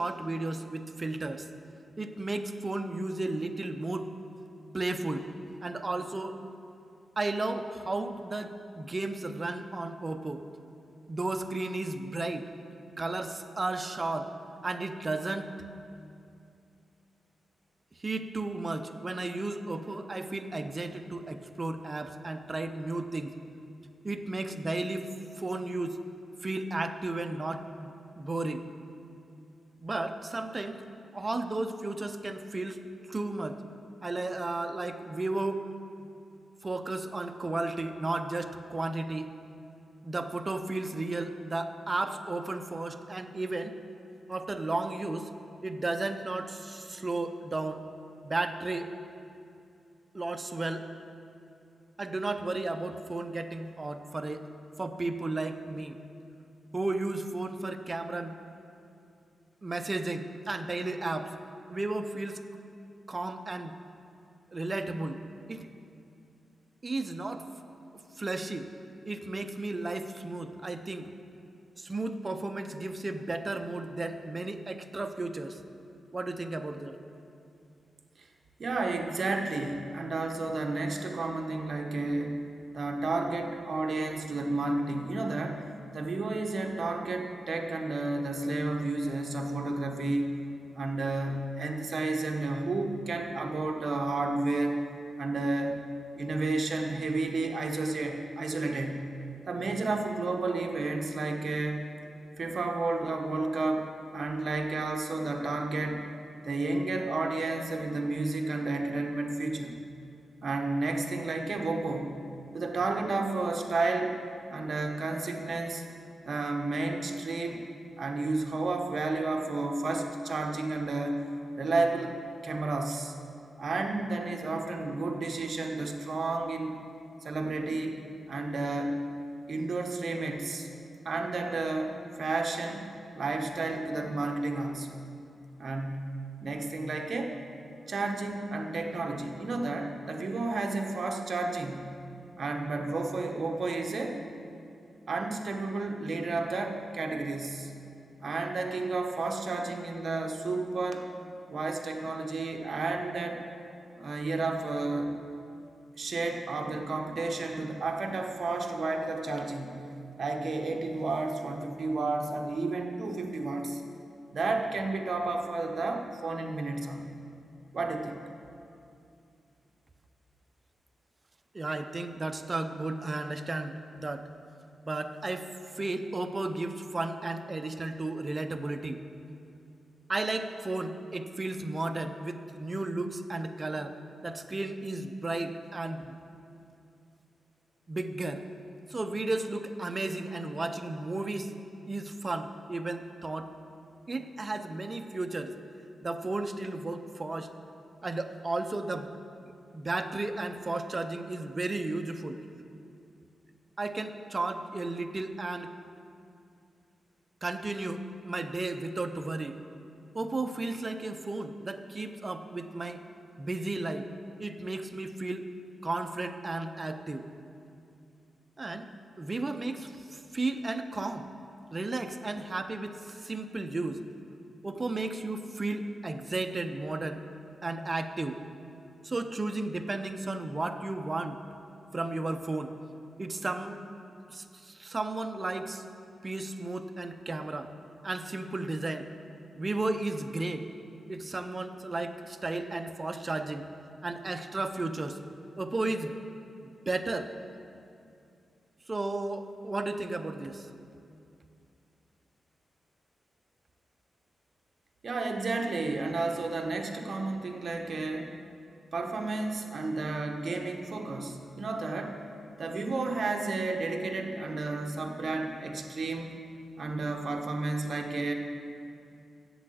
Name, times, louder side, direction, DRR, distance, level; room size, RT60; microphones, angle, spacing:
voice 1, 0.0-1.5 2.0-4.1 4.7-5.3 5.6-6.4 7.2-10.4 11.1-12.5 13.0-14.3 14.6-15.6 18.0-23.4 24.0-25.1 25.4-26.0 26.4-27.9 28.2-28.7 29.8-30.8 31.1-32.8 33.1-33.6 34.0-35.7 36.6-39.3 40.0-43.8 44.3-45.3 45.6-47.8 48.2-48.9 50.1-50.9 52.0-54.4 54.8-56.0 56.7-58.4 59.6-61.3 61.7-62.4 63.1-63.8 64.5-65.2 65.5-65.7 66.8-67.5 68.2-68.7 69.0-71.1 71.8-75.6 76.1-77.0 171.5-174.3 174.9-175.5 175.7-179.0 180.1-184.0 184.2-186.2 187.9-188.4 188.9-191.5 191.9-193.5 194.1-195.6 196.0-197.5 198.0-199.1 199.7-202.4 203.8-205.7 207.4-209.6 210.1-213.0 213.4-214.1 214.4-215.5 215.8-217.3 218.6-218.9 219.2-221.3 221.7-224.0 224.6-227.2 227.6-228.4 229.0-231.4 231.9-232.7 233.2-233.8 234.3-235.8 236.2-237.7 238.0-239.1 239.6-240.6 241.1-243.7 244.0-245.2 245.6-246.2 246.6-247.3 248.9-250.7, right 2 dB, 30° right, 8 dB, 0.6 m, -34 dB
voice 2, 78.6-82.4 82.7-85.6 85.9-90.4 90.7-94.8 95.2-95.8 96.2-99.1 99.5-101.9 102.4-106.0 106.4-109.8 110.4-112.1 112.5-114.1 114.5-115.8 116.3-117.6 118.0-121.2 121.6-122.1 122.4-123.1 123.6-126.8 127.2-128.0 128.3-129.0 129.5-130.7 131.0-132.9 133.1-135.0 135.6-137.4 137.9-141.9 142.4-144.2 145.1-147.7 148.2-151.1 151.5-153.4 154.0-155.2 156.0-159.9 160.2-163.8 164.3-167.0 167.7-168.2 255.0-258.3 258.9-262.2 262.6-266.4 266.8-268.3, right 3 dB, 55° right, 3 dB, 1.0 m, -31 dB
8.0 x 7.7 x 7.6 m, 2.6 s
cardioid pair, 100°, 0 cm